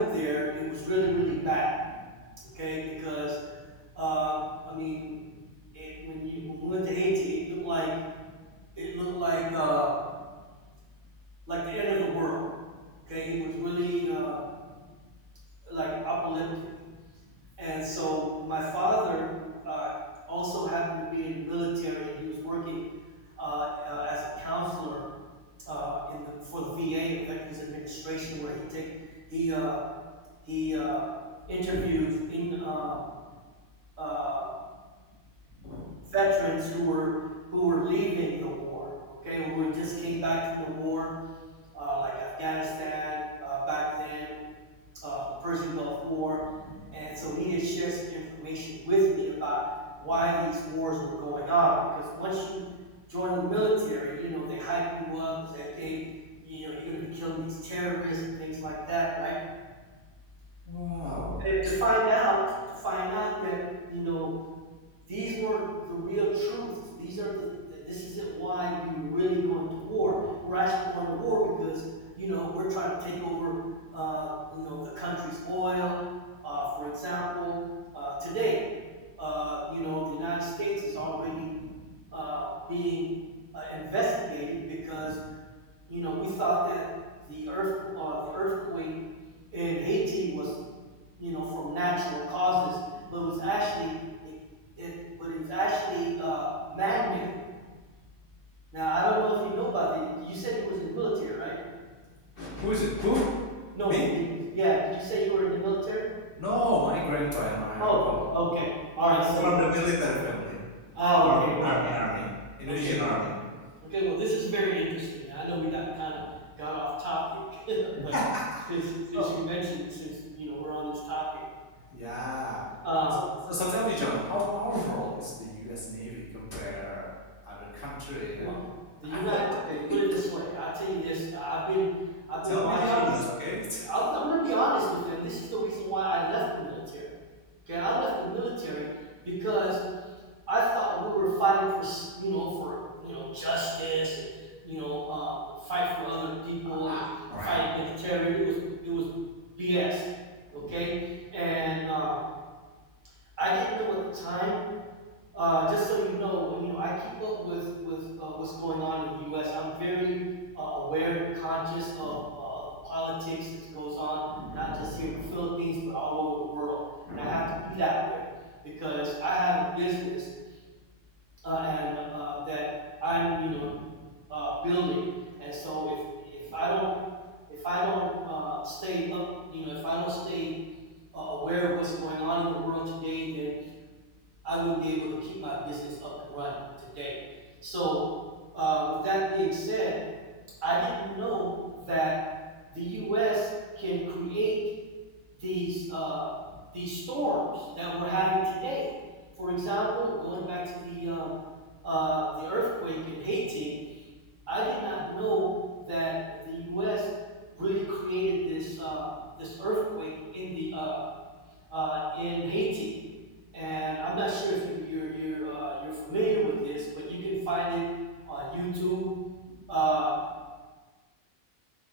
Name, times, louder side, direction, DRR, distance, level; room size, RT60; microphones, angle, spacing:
voice 1, 0.0-1.8 2.5-3.4 4.0-4.4 4.7-5.2 5.7-7.9 8.8-10.0 11.5-12.4 13.1-14.4 15.7-16.6 17.6-19.9 20.3-22.8 23.4-25.0 25.7-28.9 29.3-29.8 30.5-31.1 31.5-33.0 34.0-34.5 36.1-37.1 37.5-41.1 41.7-44.4 45.0-46.4 46.7-49.6 50.0-52.6 53.1-56.0 56.4-59.4 61.4-62.4 62.7-63.6 63.9-64.3 65.1-66.7 67.0-70.2 70.4-71.8 72.2-73.5 73.9-76.0 76.4-77.6 77.9-78.6 79.2-81.7 82.1-83.1 83.5-85.2 85.9-86.8 87.3-88.9 89.5-90.6 91.2-93.9 94.8-94.9 95.2-97.3 98.7-101.6 103.7-104.2 104.5-106.1 107.8-108.0 108.3-108.7 109.0-109.5 110.9-111.7 112.6-113.2 113.8-116.2 116.6-118.1 118.7-118.8 119.1-121.4 122.8-123.2 128.3-128.7 129.0-131.9 132.3-133.1 133.8-137.1 137.7-138.9 139.2-139.8 140.5-144.3 144.6-147.0 147.4-148.6 148.8-149.1 149.6-150.1 150.5-152.2 153.4-154.6 155.3-160.2 160.5-164.2 164.5-166.8 167.1-168.2 168.6-170.3 171.4-172.7 173.0-173.8 174.3-175.0 175.4-176.0 176.3-176.9 177.5-179.2 179.5-180.5 181.1-183.5 184.4-187.2 187.6-188.0 188.5-189.9 190.6-192.2 192.7-193.5 193.8-194.6 195.4-196.3 196.7-198.9 199.4-201.3 201.8-203.7 204.5-205.5 205.9-207.1 207.6-209.1 209.4-211.0 211.7-212.9 213.5-217.8 218.3-219.1 219.7-220.2, right 1 dB, 65° right, -7 dB, 1.4 m, -30 dB
voice 2, 60.6-61.4 102.3-103.2 103.9-104.0 106.4-108.2 109.2-110.6 111.2-112.3 112.6-113.3 117.9-118.9 119.1-119.3 121.9-122.6 123.5-127.1 127.4-128.5 129.1-129.2 129.9-130.0 132.5-133.9 146.6-147.6 164.4-165.3 167.0-167.5, left 1 dB, 45° left, -8 dB, 1.2 m, -31 dB
6.0 x 3.1 x 2.2 m, 1.4 s
omnidirectional pair, 1.5 m